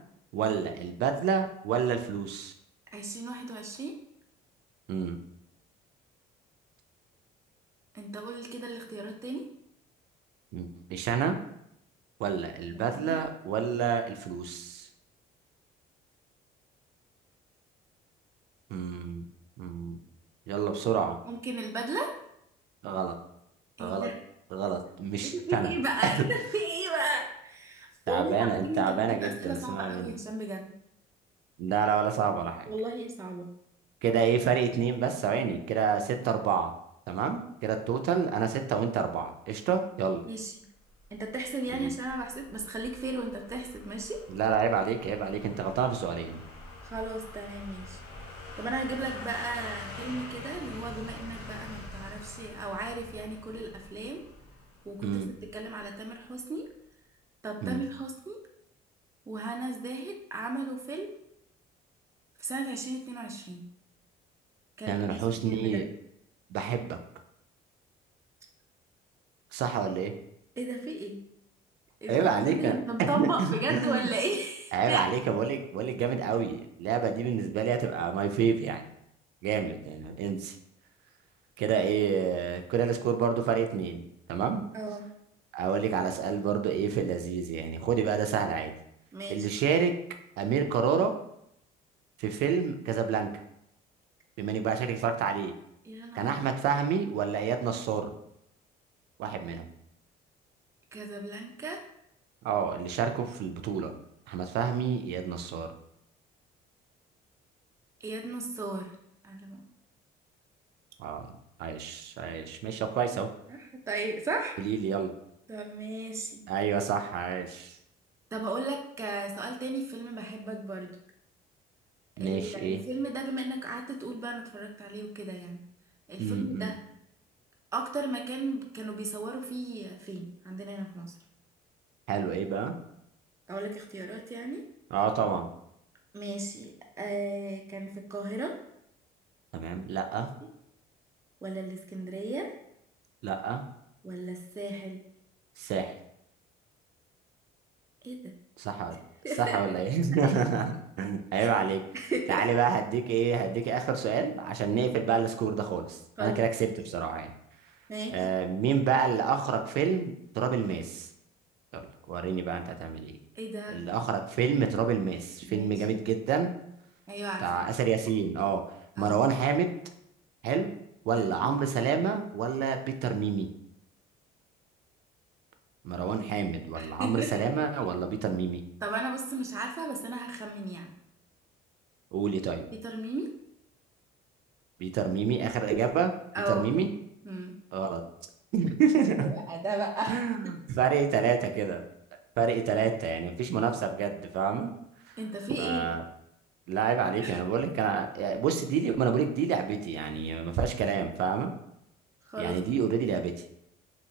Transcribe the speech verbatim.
ولا البدلة ولا الفلوس؟ عشرين واحد وعشرين. امم انت قول كده الاختيارات تاني. مش انا ولا البدلة ولا الفلوس؟ امم امم يلا بسرعة. ممكن البدلة. غلط ايه غلط ده؟ غلط، مش ايه انا. بقى؟ ايه بقى؟ والله تعبانة، انت العظيم انت تعبانة بتجيب اسئله جدا، صعبه اسمع قوي يا مني. هشام بجد. لا لا، ولا صعب ولا حاجة. والله صعبه. كده ايه فرق اتنين بس، ثواني كده ستة أربعة، تمام كده التوتال أنا ستة وأنت أربعة، قشطة يلا. ماشي. انت بتحسب يعني عشان مم. انا بحسب، بس خليك فير وانت بتحسب ماشي. لا لا، عيب عليك عيب عليك، أنت غلطان في سؤالين. خلاص تمام ماشي. طب انا هجيب لك بقى فيلم كده، اللي هو بما انك بقى ما بتعرفش او عارف يعني كل الافلام، وكنت لسه مم. بتتكلم على تامر حسني. طب تامر مم. حسني وهنا الزاهد عملوا فيلم في سنة عشرين اتنين وعشرين، كان تامر اسم الفيلم حسني، ده بحبك، صح ولا إيه؟ ايه ده؟ في ايه؟ ايه عيب ده؟ عليك. انت مطبق بجد ولا ايه؟ عيب عليك، بقول لك بقول لك جامد قوي. اللعبة دي بالنسبة لي هتبقى ماي فيف يعني، جامد يعني انسي. كده ايه كده السكور برضو فرق اتنين، تمام. اه اقول لك على سؤال برضو ايه في اللذيذ يعني، خدي بقى ده سهل عادي. اللي ماشي. شارك امير كرارة في فيلم كازابلانكا، بما انك بقى شكلك اتفرجت عليه، يا كان نهار احمد أبيض. فهمي ولا اياد نصار؟ واحد منهم. كازابلانكا. اه اللي شاركوا في البطولة احمد فهمي اياد نصار. اياد نصار. أنا- اه عايش عايش ماشي، طب كويس اهو. طيب صح. قولي لي يلا. طب ماشي. ايوه صح عايش. طب هقول لك آه، سؤال تاني في فيلم بحبك برضو. ال- ماشي ايه. الفيلم ده بما انك قعدت تقول بقى انا اتفرجت عليه وكده يعني، الفيلم ده امم اكتر مكان كانوا بيصوروا فيه فين عندنا هنا في مصر؟ حلو، ايه بقى؟ اقول لك اختيارات يعني. اه طبعا. ماشي. آه كان في القاهرة تمام، لا. ولا الاسكندرية لا. ولا الساحل؟ الساحل. ايه ده؟ صح ولا صح ولا ايه؟ عيب عليك. تعالي بقى هديك ايه هديك اخر سؤال عشان نقفل بقى السكور ده خالص، انا كده خلاص كسبت بصراحة يعني. ماشي. آه مين بقى اللي اخرج فيلم تراب الماس؟ يلا وريني بقى انت هتعمل ايه. ايه ده؟ اللي اخرج فيلم تراب الماس، فيلم ماشي. جامد جدا، ايوه عارفة. بتاع آسر ياسين. اه اه مروان حامد، حلو، ولا عمرو سلامة ولا بيتر ميمي؟ مروان حامد ولا عمرو سلامة ولا بيتر ميمي؟ طب انا بص مش عارفة، بس انا هخمن يعني. قولي طيب. بيتر ميمي. بيتر ميمي آخر إجابة؟ بيتر اه. ميمي؟ امم غلط. ده بقى ده بقى. فرق تلاتة كده، فرق تلاتة يعني مفيش منافسة بجد، فاهم؟ انت في ف ايه؟ لا عيب عليك، انا بقول لك انا يعني بص دي ما انا بقول لك دي لعبتي يعني ما فيهاش كلام، فاهم؟ يعني خلاص. دي اوريدي لعبتي.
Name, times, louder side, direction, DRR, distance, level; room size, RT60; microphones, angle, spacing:
voice 1, 0.3-2.5 4.9-5.2 10.5-11.4 12.2-14.9 18.7-19.2 19.6-20.0 20.5-21.2 22.8-23.1 23.8-24.1 24.5-25.7 26.0-26.2 28.1-30.1 31.6-32.7 34.0-36.7 37.1-40.2 41.7-41.9 44.3-46.4 55.0-55.3 57.6-57.8 64.9-65.8 66.5-67.0 69.5-70.1 72.1-74.1 74.7-78.8 79.4-80.5 81.6-84.0 84.3-84.6 85.5-88.8 89.3-89.9 90.4-91.1 92.2-93.3 94.4-95.5 96.1-98.1 99.2-99.7 102.4-103.9 104.3-105.7 111.0-111.3 111.6-113.3 114.6-115.1 116.5-117.8 122.2-122.8 126.2-126.7 132.1-132.7 134.9-135.5 139.5-140.3 143.2-143.6 145.6-145.9 148.6-149.0 149.4-151.8 152.3-157.3 158.1-161.1 161.7-163.2 163.7-166.5 167.4-168.6 169.0-169.7 170.4-170.7 171.1-173.5 175.8-178.6 182.1-182.7 184.8-186.1 186.5-186.9 187.7-188.0 188.5-189.3 190.1-191.8 192.4-194.7 195.1-195.2 195.6-196.0 196.7-201.5 202.4-203.3, right 7 dB, 80° right, 7 dB, 0.4 m, -28 dB
voice 2, 2.9-3.9 7.9-9.4 12.7-13.2 21.3-22.1 23.8-24.1 25.2-30.7 32.7-33.5 40.3-40.5 41.1-44.2 46.8-48.0 48.6-54.2 54.9-55.2 55.5-56.7 57.4-58.4 59.3-61.1 62.4-63.6 64.8-65.8 70.6-71.2 72.0-75.1 84.7-85.1 89.1-89.5 95.8-96.3 100.9-101.8 108.0-108.9 109.2-109.6 113.5-114.6 115.5-116.4 118.3-120.9 122.2-125.6 126.1-126.8 127.7-131.2 133.5-134.6 136.1-136.7 137.0-138.6 141.4-142.5 144.0-145.0 148.0-148.3 149.2-149.6 150.2-150.3 151.4-151.5 151.9-152.4 156.2-156.7 157.9-158.2 163.4-163.8 165.5-165.8 167.1-167.6 169.0-169.2 171.2-171.3 176.7-177.5 178.8-180.9 182.7-183.3 186.3-186.7 187.2-187.6 189.2-190.2 195.2-195.9 197.2-197.4 202.3-202.8, right 2 dB, 15° right, 3 dB, 0.4 m, -35 dB
sound 1, 41.0-55.9 56.2-56.3, left 2 dB, 80° left, 0.8 m, -45 dB
2.8 x 2.8 x 2.7 m, 0.74 s
cardioid pair, 110°, 17 cm